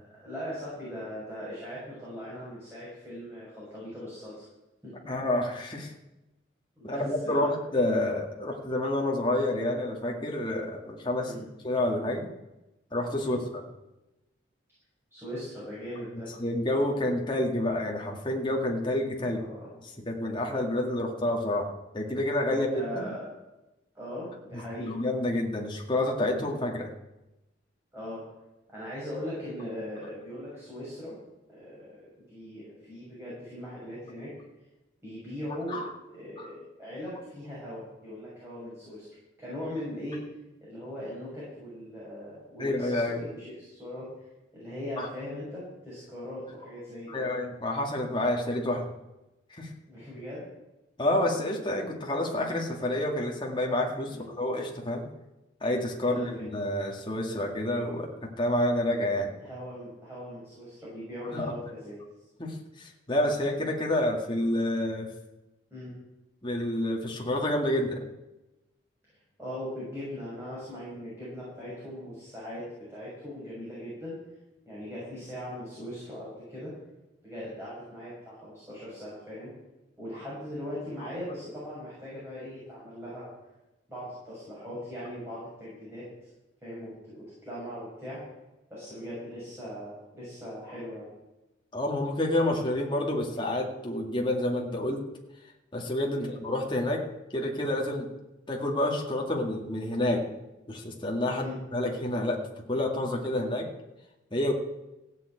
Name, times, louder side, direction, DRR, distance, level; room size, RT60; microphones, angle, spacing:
voice 1, 0.1-4.5 4.8-4.9 6.8-7.5 11.2-11.4 13.2-13.4 15.1-16.3 19.3-19.7 22.5-23.2 24.0-25.0 27.9-28.2 28.7-31.2 31.5-34.3 35.0-35.8 36.1-39.1 39.4-40.2 40.6-44.1 44.5-47.3 49.9-50.5 54.1-54.3 56.0-56.5 59.4-62.0 65.7-65.9 69.4-74.2 74.7-76.7 77.2-79.5 80.0-83.3 83.9-86.1 86.6-88.2 88.7-91.1 96.1-96.3 101.3-101.6, equal, 10° right, -8 dB, 6.9 m, -40 dB
voice 2, 5.1-5.9 6.8-12.3 12.9-13.6 16.4-19.5 20.0-23.1 24.5-26.9 35.7-35.9 36.4-36.5 42.6-43.2 45.0-45.1 47.1-48.8 49.5-49.7 51.0-55.0 55.6-58.1 58.4-59.3 61.3-61.5 62.4-65.1 66.4-68.0 91.7-95.0 95.7-97.1 97.3-98.1 98.5-100.3 100.7-102.4 102.7-103.7 104.3-104.5, left 1 dB, 25° left, -1 dB, 2.1 m, -29 dB
16.0 x 7.6 x 8.9 m, 0.98 s
head